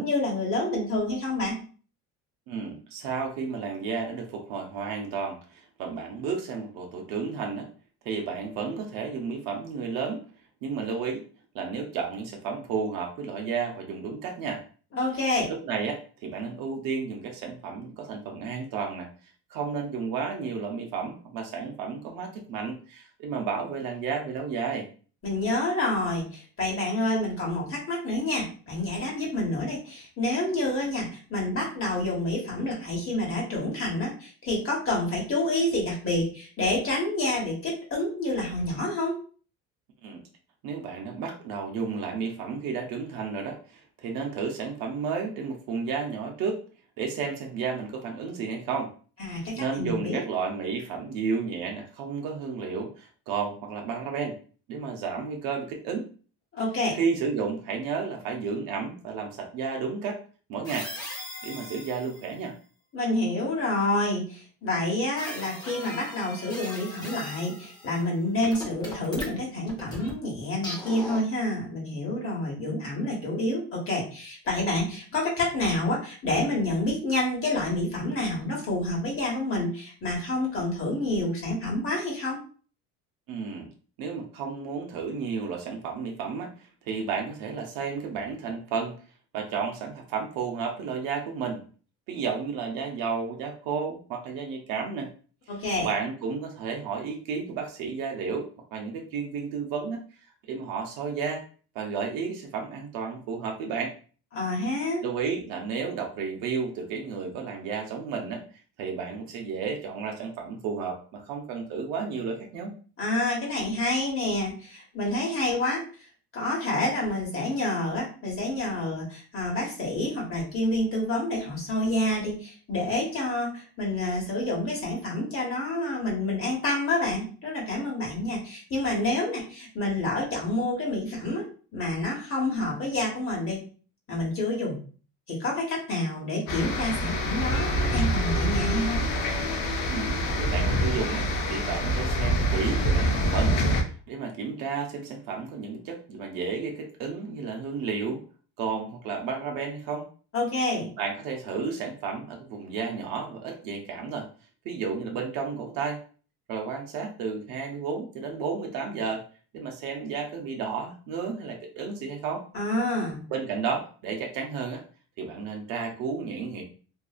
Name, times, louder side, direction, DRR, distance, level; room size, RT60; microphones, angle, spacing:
voice 1, 0.0-1.6 14.9-15.5 25.2-39.2 49.2-50.2 56.5-57.0 62.9-82.4 95.5-95.9 104.3-105.0 113.0-115.8 116.3-131.4 131.7-133.6 134.1-134.8 135.3-139.0 150.3-150.9 162.5-163.2, left 2 dB, 40° left, -2 dB, 1.2 m, -28 dB
voice 2, 2.5-7.7 8.0-10.2 10.6-11.2 11.5-14.6 15.5-19.1 19.5-24.9 40.0-40.2 40.6-46.6 47.0-48.9 49.3-54.4 54.7-56.1 56.9-60.2 60.5-60.9 61.4-62.6 83.3-83.7 84.0-86.5 86.8-89.0 89.3-91.6 92.1-95.1 95.8-100.0 100.5-101.4 101.7-103.9 105.0-108.4 108.8-112.7 139.9-143.5 143.8-148.2 148.6-150.0 151.0-154.3 154.6-156.0 156.5-159.2 159.5-162.4 163.3-164.8 165.2-166.6, right 5 dB, 75° right, 2 dB, 0.7 m, -32 dB
sound 1, 60.6-62.3 65.2-68.1 68.4-70.1 70.6-71.4, left 1 dB, 10° left, 0.8 m, -39 dB
sound 2, 136.5-143.8, equal, 75° left, 0.7 m, -26 dB
2.6 x 2.4 x 2.4 m, 0.39 s
cardioid pair, 115°, 34 cm